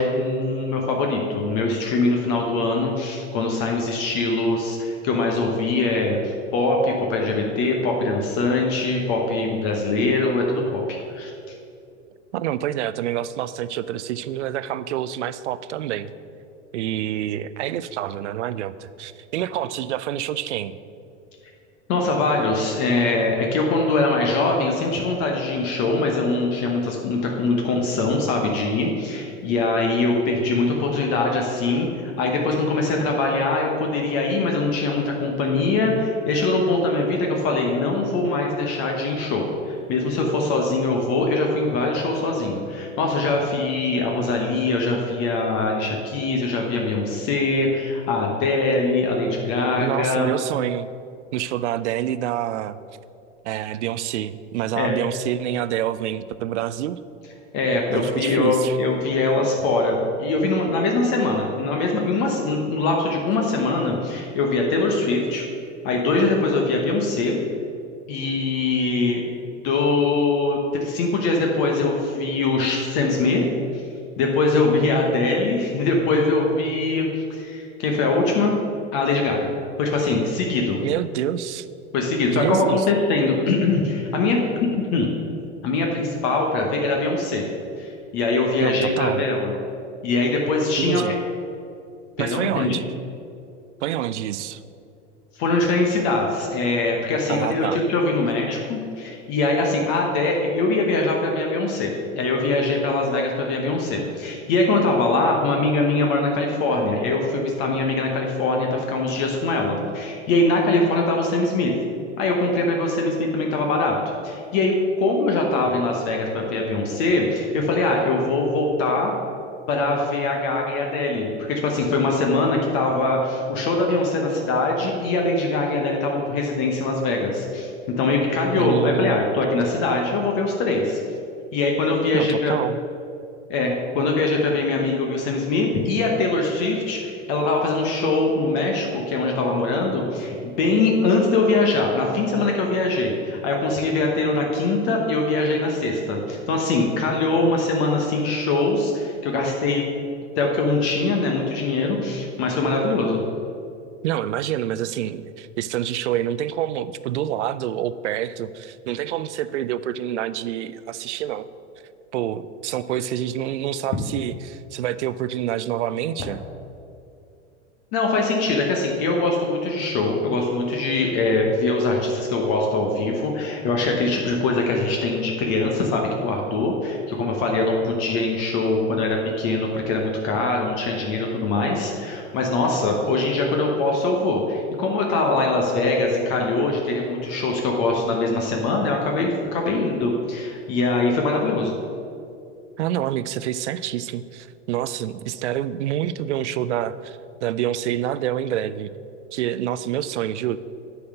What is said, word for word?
O meu favorito, o meu streaming no final do ano, quando saem os estilos que eu mais ouvi é pop, pop L G B T, pop dançante, pop brasileiro, é tudo pop. Ah, não, pois é, eu também gosto bastante de outros ritmos, mas acabo que eu ouço mais pop também. E é inevitável, né? Não adianta. E me conta, você já foi no show de quem? Nossa, vários. É, é que eu, quando era mais jovem, eu sempre tive vontade de ir em show, mas eu não tinha muitas, muita, muito condição, sabe, de ir. E aí eu perdi muita oportunidade assim. Aí depois, quando comecei a trabalhar, eu poderia ir, mas eu não tinha muita companhia. E aí chegou num ponto da minha vida que eu falei, não vou mais deixar de ir em show. Mesmo se eu for sozinho, eu vou. Eu já fui em vários shows sozinho. Nossa, eu já vi a Rosalía, eu já vi a Alicia Keys, eu já vi a Beyoncé, a Adele, a Lady Nossa, meu Gaga. sonho. No show da Adele e da é, Beyoncé. Mas a Beyoncé nem a Adele vem para o Brasil. É, eu Eu fico vi, eu, difícil. eu vi elas fora. E eu vi numa- na mesma semana. Na mesma, em uma, no lapso de uma semana, eu vi a Taylor Swift. Aí dois dias depois eu vi a Beyoncé. E do, cinco dias depois eu vi o Sam Smith. Depois eu vi a Adele. E depois eu vi. Quem foi a última? A Lady Gaga. Foi tipo assim, seguido. Meu Deus. Foi seguido. Só Que que eu acabei isso? tendo. A minha, a minha principal pra ver era a Beyoncé. E aí eu Não, viajei pra ver total. ela. E aí depois tinha. Entendi. Mas Perdão, foi onde? entendi. Foi onde isso? Foram diferentes cidades. É, porque assim, Ah, eu tá. tive que ouvir no México. E aí, assim, até eu ia viajar pra ver a Beyoncé. E aí eu viajei pra Las Vegas pra ver a Beyoncé. E aí, quando eu tava lá, uma amiga minha mora na Califórnia. Eu fui visitar minha amiga na Califórnia pra ficar uns dias com ela. E aí, na Califórnia tava o Sam Smith. Aí eu comprei pra ver o Sam Smith também que tava barato. E aí, como eu já tava em Las Vegas pra ver a Beyoncé, eu falei, ah, eu vou voltar para ver a Gaga e a Adele. Porque, tipo assim, foi uma semana que tava o show da Beyoncé na cidade e a Lady Gaga e a Adele estavam por residência em Las Vegas. Então meio que calhou. Aí eu falei, ah, eu tô aqui na cidade, eu vou ver os três. E aí quando eu Não, viajei pra, total. é, quando eu viajei pra ver minha amiga, eu vi o Sam Smith e a Taylor Swift, ela tava fazendo um show no México, que é onde eu tava morando, bem antes de eu viajar, na fim de semana que eu viajei. Aí eu consegui ver a Taylor na quinta e eu viajei na sexta. Então assim, calhou uma semana assim de shows, que eu gastei até o que eu não tinha, né, muito dinheiro, mas foi maravilhoso. Não, imagina, mas assim, esse tanto de show aí não tem como, tipo, do lado ou perto, não tem como você perder a oportunidade de assistir, não. Pô, são coisas que a gente não, não sabe se, se vai ter oportunidade novamente. Não, faz sentido. É que assim, eu gosto muito de show, eu gosto muito de é, ver os artistas que eu gosto ao vivo. Eu acho que é aquele tipo de coisa que a gente tem de criança, sabe, que guardou. Que como eu falei, eu não podia ir em show quando eu era pequeno porque era muito caro, não tinha dinheiro e tudo mais. Mas nossa, hoje em dia quando eu posso eu vou. E como eu tava lá em Las Vegas e calhou de ter muitos shows que eu gosto na mesma semana, eu acabei, acabei indo. E aí foi maravilhoso. Ah, não, amigo, você fez certíssimo. Nossa, espero muito ver um show da, da Beyoncé e da Adele em breve. Que, nossa, meu sonho, juro.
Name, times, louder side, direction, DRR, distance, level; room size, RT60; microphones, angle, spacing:
voice 1, 0.0-11.3 21.9-50.3 54.8-54.9 57.5-65.4 65.8-67.4 68.1-69.2 69.6-73.4 74.2-78.5 78.9-79.5 79.8-80.8 81.9-85.1 85.6-87.5 87.8-89.5 90.0-91.1 92.2-92.8 95.4-111.7 112.2-114.0 114.2-119.1 119.7-131.0 131.5-132.5 133.5-149.8 150.4-153.2 167.9-191.7, left 3 dB, 50° left, 1 dB, 1.2 m, -22 dB
voice 2, 12.3-16.1 16.7-20.7 49.8-50.9 51.3-52.8 53.4-57.0 57.9-58.8 80.8-81.7 82.3-82.8 88.6-89.2 90.8-91.2 92.2-92.9 93.8-94.6 97.3-97.8 128.5-129.2 132.1-132.8 154.0-161.5 162.1-166.4 192.8-198.9 199.3-200.6, right 12 dB, 75° right, 15 dB, 0.5 m, -27 dB
9.9 x 4.2 x 6.6 m, 2.6 s
hypercardioid pair, 100°, 36 cm